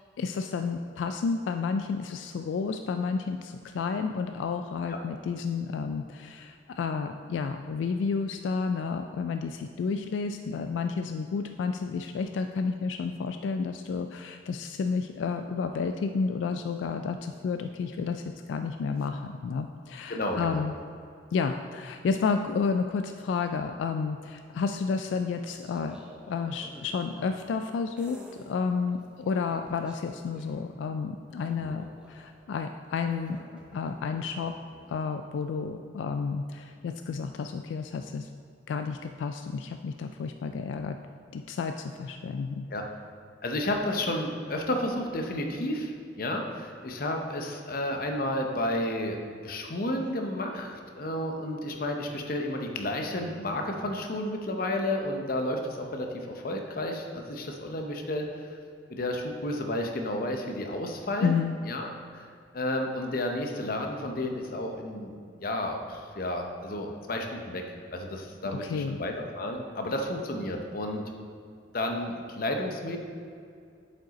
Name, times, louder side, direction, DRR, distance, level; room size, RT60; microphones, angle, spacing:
voice 1, 0.2-20.8 21.3-26.0 26.3-34.5 34.9-38.3 38.7-41.0 41.3-42.7 61.2-61.5 68.5-69.0, left 5 dB, 85° left, 7 dB, 0.3 m, -31 dB
voice 2, 20.1-20.7 42.7-42.8 43.4-45.9 46.2-49.2 49.4-58.5 58.9-61.4 61.6-61.9 62.2-62.3 62.5-67.6 67.9-71.0 71.7-73.0, left 1 dB, 50° left, 3 dB, 0.7 m, -31 dB
sound 1, 25.2-27.6 28.0-28.5 28.9-30.6 31.2-32.4 33.0-34.9, equal, 5° right, 0.6 m, -51 dB
7.7 x 5.3 x 4.0 m, 2.4 s
head